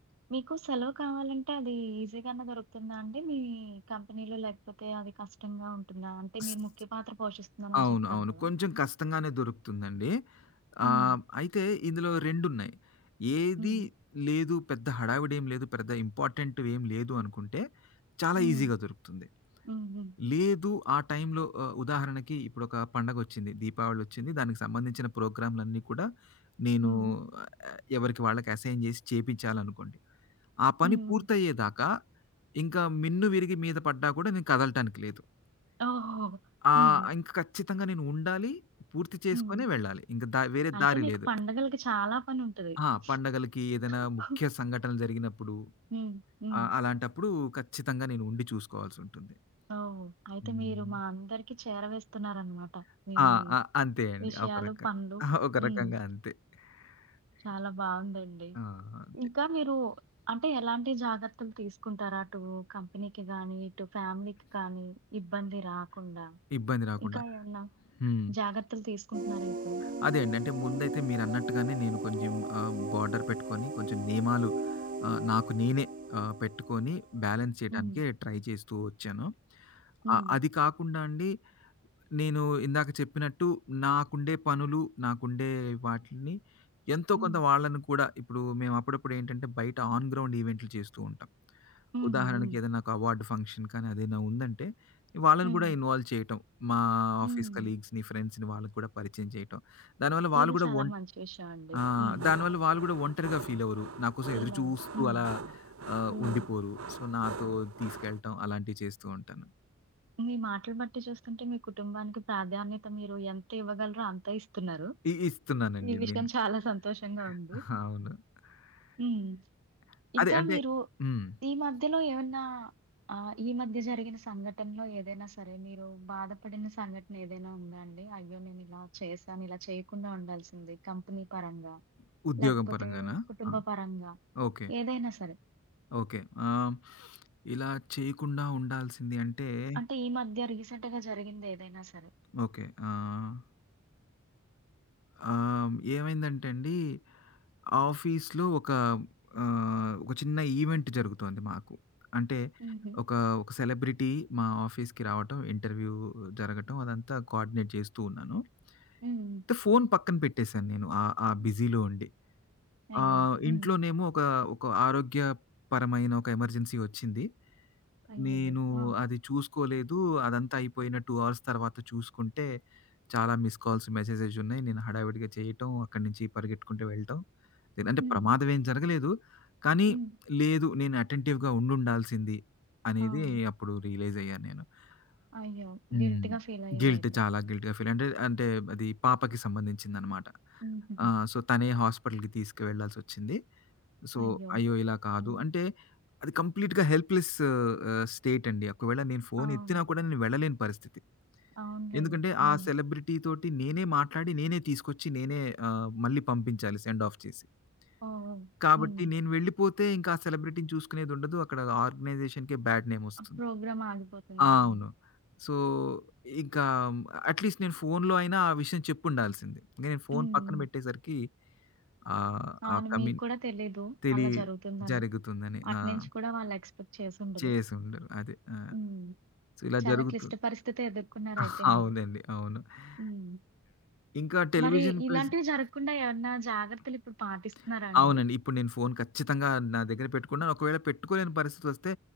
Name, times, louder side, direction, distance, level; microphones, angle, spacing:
voice 1, 0.3-8.0 8.3-8.5 10.8-11.2 13.6-13.9 18.4-18.7 19.6-20.2 26.8-27.1 30.8-31.3 35.8-36.4 36.7-37.1 39.3-39.6 40.7-42.8 43.0-43.2 43.9-44.4 45.9-46.7 49.7-53.6 54.2-55.2 55.6-55.9 57.4-58.6 59.1-60.0 60.3-66.4 67.0-67.7 68.3-69.8 77.7-78.0 80.0-80.4 87.1-87.4 91.9-92.6 95.4-95.7 97.2-97.7 100.3-102.3 104.3-105.2 106.1-106.4 110.2-115.0 115.8-117.6 119.0-119.4 120.1-120.9 121.4-122.7 123.1-131.8 132.4-134.2 134.7-135.4 139.7-142.1 152.6-153.0 159.0-159.4 161.4-161.5 162.9-163.7 168.1-169.0 178.0-178.3 179.9-180.1 183.0-183.4 185.3-187.0 190.6-191.1 194.2-194.6 195.2-195.4 199.4-199.8 201.6-202.7 208.0-208.5 208.8-209.1 213.2-214.8 220.1-220.7 222.6-225.1 225.6-227.5 228.7-229.1 229.8-231.8 233.0-233.4 234.6-238.2, right 4 dB, 70° right, 1.0 m, -36 dB
voice 2, 7.7-10.2 10.8-12.8 13.2-13.9 14.1-17.7 18.2-18.8 19.1-19.3 20.2-26.1 26.6-29.9 30.6-32.0 32.5-35.2 36.6-38.6 38.9-41.3 42.8-45.7 46.5-49.3 50.4-51.0 53.2-54.9 55.2-56.3 58.6-59.2 66.5-67.2 68.0-68.3 70.0-74.6 75.0-79.3 80.1-81.4 82.1-86.4 86.9-91.2 92.0-94.7 95.1-100.9 101.7-105.4 105.8-109.5 115.0-116.3 117.5-118.2 120.2-120.6 121.0-121.4 132.2-133.6 134.4-134.7 135.9-137.2 137.4-139.8 142.3-143.4 145.2-147.0 147.7-149.1 149.3-151.6 152.1-152.5 152.9-158.5 159.5-162.1 162.9-165.4 165.7-167.3 168.2-172.6 173.1-177.2 177.8-179.2 179.6-180.0 180.3-182.4 182.8-184.6 185.9-186.4 186.7-190.2 191.0-193.4 194.0-195.7 196.2-200.8 201.9-207.4 208.6-213.4 214.4-214.9 215.4-221.3 222.1-223.2 224.0-224.5 224.9-226.1 227.4-228.7 229.6-230.3 231.4-233.0 234.1-235.3 237.9-242.0, left 5 dB, 75° left, 0.6 m, -30 dB
sound 1, 69.1-77.5, right 3 dB, 40° right, 1.0 m, -37 dB
sound 2, 101.7-108.2, right 4 dB, 85° right, 1.2 m, -42 dB
head